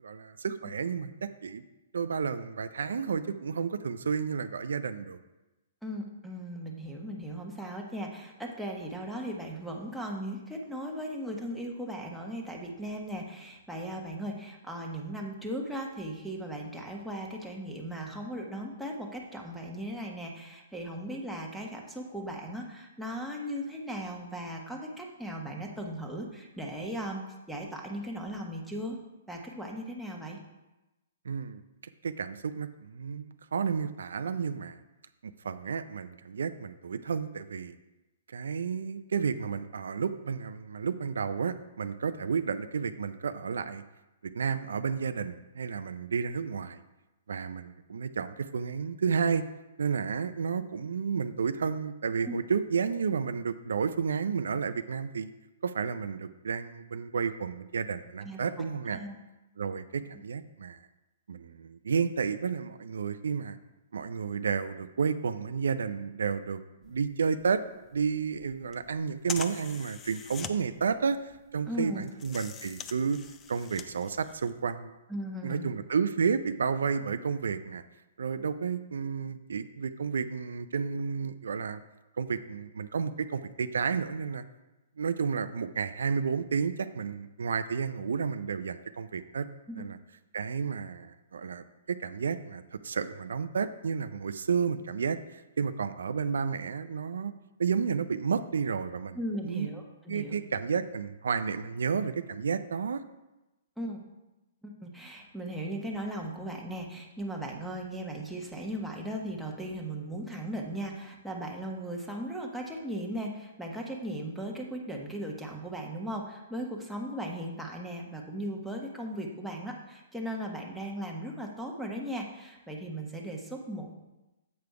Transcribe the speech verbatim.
gọi là, sức khỏe nhưng mà chắc chỉ đôi ba lần vài tháng thôi chứ cũng hông có thường xuyên như là gọi gia đình được. Ừm, ừm, mình hiểu, mình hiểu, hổng sao hết nha. Ít ra thì đâu đó thì bạn vẫn còn những kết nối với những người thân yêu của bạn ở ngay tại Việt Nam nè. Vậy, à, bạn ơi, ờ, những năm trước đó thì khi mà bạn trải qua cái trải nghiệm mà không có được đón Tết một cách trọn vẹn như thế này nè, thì hổng biết là cái cảm xúc của bạn á, nó như thế nào? Và có cái cách nào bạn đã từng thử để, ơ, giải tỏa những cái nỗi lòng này chưa? Và kết quả như thế nào vậy? Ừm, cái cái cảm xúc nó cũng khó để miêu tả lắm, nhưng mà một phần á, mình cảm giác mình tủi thân tại vì cái cái việc mà mình, ờ, lúc ban đầu mà lúc ban đầu á, mình có thể quyết định được cái việc mình có ở lại Việt Nam ở bên gia đình hay là mình đi ra nước ngoài, và mình cũng đã chọn cái phương án thứ hai. Nên là á, nó cũng mình tủi thân, tại vì hồi trước giá như mà mình được đổi phương án mình ở lại Việt Nam thì có phải là mình được đang bên quây quần bên gia đình mình ăn Tết, đúng hông nè? Ha. Rồi cái cảm giác mà mình ghen tị với lại mọi người khi mà mọi người đều được quây quần bên gia đình, đều được đi chơi Tết, đi, gọi là, ăn những cái món ăn mà truyền thống của ngày Tết á, trong khi Ừm. bản thân mình thì cứ công việc sổ sách xung quanh, nói chung là Ừm. tứ phía bị bao vây bởi công việc nè. Rồi đâu có, ừm, chỉ việc công việc, ừm, trên, gọi là, công việc mình có một cái công việc tay trái nữa nên là nói chung là một ngày hai mươi bốn tiếng chắc mình ngoài thời gian ngủ ra mình đều dành cho công việc hết. Nên là Ừm. cái mà, gọi là, cái cảm giác mà thực sự mà đón Tết như là hồi xưa mình cảm giác khi mà còn ở bên ba mẹ á, nó nó giống như nó bị mất đi rồi và mình Ừm, mình cũng hiểu, mình cái hiểu. cái cảm giác mình hoài niệm, mình nhớ về cái cảm giác đó. Ừm, ừm, mình hiểu những cái nỗi lòng của bạn nè. Nhưng mà bạn ơi, nghe bạn chia sẻ như vậy đó thì đầu tiên là mình muốn khẳng định nha, là bạn là một người sống rất là có trách nhiệm nè. Bạn có trách nhiệm với cái quyết định, cái lựa chọn của bạn, đúng hông? Với cuộc sống của bạn hiện tại nè, và cũng như với cái công việc của bạn á, cho nên là bạn đang làm rất là tốt rồi đó nha. Vậy thì mình sẽ đề xuất một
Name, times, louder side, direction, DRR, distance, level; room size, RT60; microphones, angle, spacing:
voice 1, 0.0-1.6 1.9-5.2 31.2-31.6 32.0-34.8 35.2-37.7 38.3-43.8 44.2-46.8 47.3-49.4 49.8-55.3 55.6-59.0 59.6-60.8 61.3-63.6 63.9-67.6 67.9-73.2 73.5-75.0 75.4-77.8 78.2-81.8 82.2-84.4 85.0-89.5 89.8-90.0 90.3-97.3 97.6-99.2 99.4-99.7 100.1-103.0, right 6 dB, 75° right, 11 dB, 0.4 m, -31 dB
voice 2, 5.8-27.2 27.5-29.0 29.3-30.4 52.2-52.4 58.2-58.4 58.9-59.2 71.7-72.0 75.1-75.7 89.7-89.9 99.1-100.4 103.8-104.0 104.6-124.0, equal, ahead, -2 dB, 1.1 m, -37 dB
sound 1, 66.8-74.7, left 7 dB, 20° left, 0.5 m, -44 dB
8.0 x 5.0 x 4.7 m, 1.0 s
hypercardioid pair, 130°, 0 cm